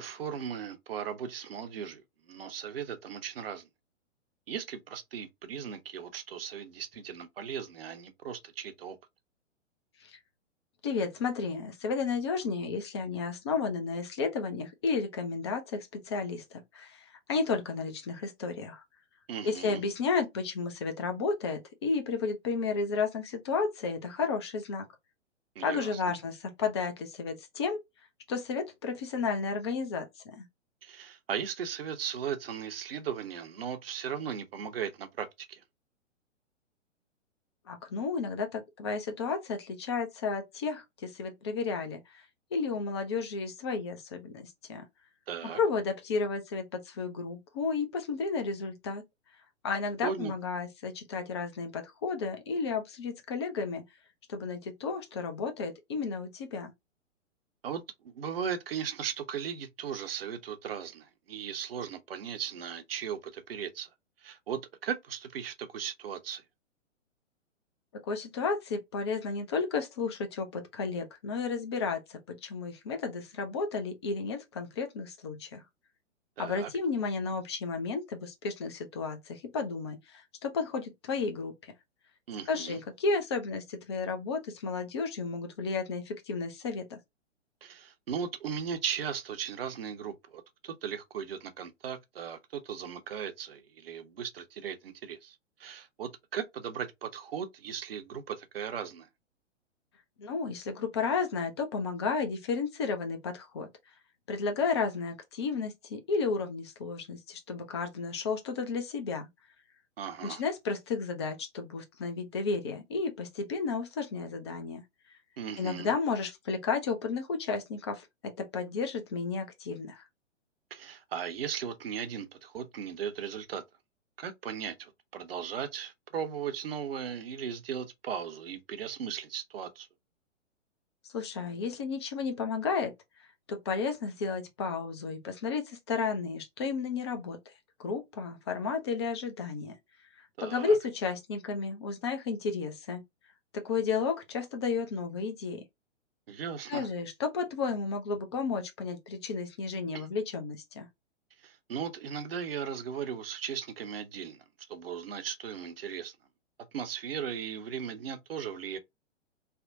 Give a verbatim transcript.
Формы по работе с молодежью, но советы там очень разные. Есть ли простые признаки, вот что совет действительно полезный, а не просто чей-то опыт? Привет, смотри, советы надежнее, если они основаны на исследованиях или рекомендациях специалистов, а не только на личных историях. Если Угу. объясняют, почему совет работает, и приводят примеры из разных ситуаций, это хороший знак. Также Ясно. важно, совпадает ли совет с тем, что советует профессиональная организация. А если совет ссылается на исследования, но вот все равно не помогает на практике? Так, ну, иногда так- твоя ситуация отличается от тех, где совет проверяли, или у молодежи есть свои особенности. Так, Попробуй адаптировать совет под свою группу и посмотри на результат. А иногда понял. помогает сочетать разные подходы или обсудить с коллегами, чтобы найти то, что работает именно у тебя. А вот бывает, конечно, что коллеги тоже советуют разное, и сложно понять, на чей опыт опереться. Вот как поступить в такой ситуации? В такой ситуации полезно не только слушать опыт коллег, но и разбираться, почему их методы сработали или нет в конкретных случаях. Обрати Так. внимание на общие моменты в успешных ситуациях и подумай, что подходит твоей группе. Скажи, Угу. какие особенности твоей работы с молодежью могут влиять на эффективность советов? Ну вот у меня часто очень разные группы. Вот кто-то легко идет на контакт, а кто-то замыкается или быстро теряет интерес. Вот как подобрать подход, если группа такая разная? Ну, если группа разная, то помогай дифференцированный подход. Предлагай разные активности или уровни сложности, чтобы каждый нашел что-то для себя. Ага, Начинай с простых задач, чтобы установить доверие, и постепенно усложняй задания. угу. Иногда можешь вовлекать опытных участников. Это поддержит менее активных. А если вот ни один подход не дает результата? Как понять, вот продолжать пробовать новое или сделать паузу и переосмыслить ситуацию? Слушай, а если ничего не помогает, то полезно сделать паузу и посмотреть со стороны, что именно не работает. Группа, формат или ожидания. Поговори с Так, участниками, узнай их интересы. Такой диалог часто дает новые идеи. ясно. Скажи, что, по-твоему, могло бы помочь понять причины снижения вовлеченности? Но вот иногда я разговариваю с участниками отдельно, чтобы узнать, что им интересно. Атмосфера и время дня тоже влияют.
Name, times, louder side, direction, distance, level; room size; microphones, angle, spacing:
voice 1, 0.0-2.0 2.3-3.7 4.5-9.0 19.3-19.8 25.6-26.0 30.8-35.6 45.3-45.6 50.0-50.3 57.6-63.9 64.2-66.4 76.4-76.7 82.3-82.8 87.6-99.1 110.0-110.4 115.4-115.9 120.7-123.6 124.2-129.9 140.4-140.8 146.3-146.9 149.9-150.1 151.4-154.4 154.7-156.1 156.7-158.8, right 7 dB, 50° right, 0.7 m, -37 dB
voice 2, 10.8-18.8 19.4-24.8 25.6-27.8 28.3-30.4 37.7-42.2 42.5-44.8 45.5-49.0 49.6-53.8 54.3-56.7 68.1-75.6 76.4-81.5 82.5-87.0 100.2-103.7 104.3-109.3 110.2-114.8 115.6-120.0 131.1-132.9 133.5-137.4 137.8-139.7 140.4-143.0 143.5-145.6 146.7-150.9, left 4 dB, 25° left, 0.4 m, -32 dB
3.4 x 2.1 x 2.6 m
figure-of-eight pair, 120°, 37 cm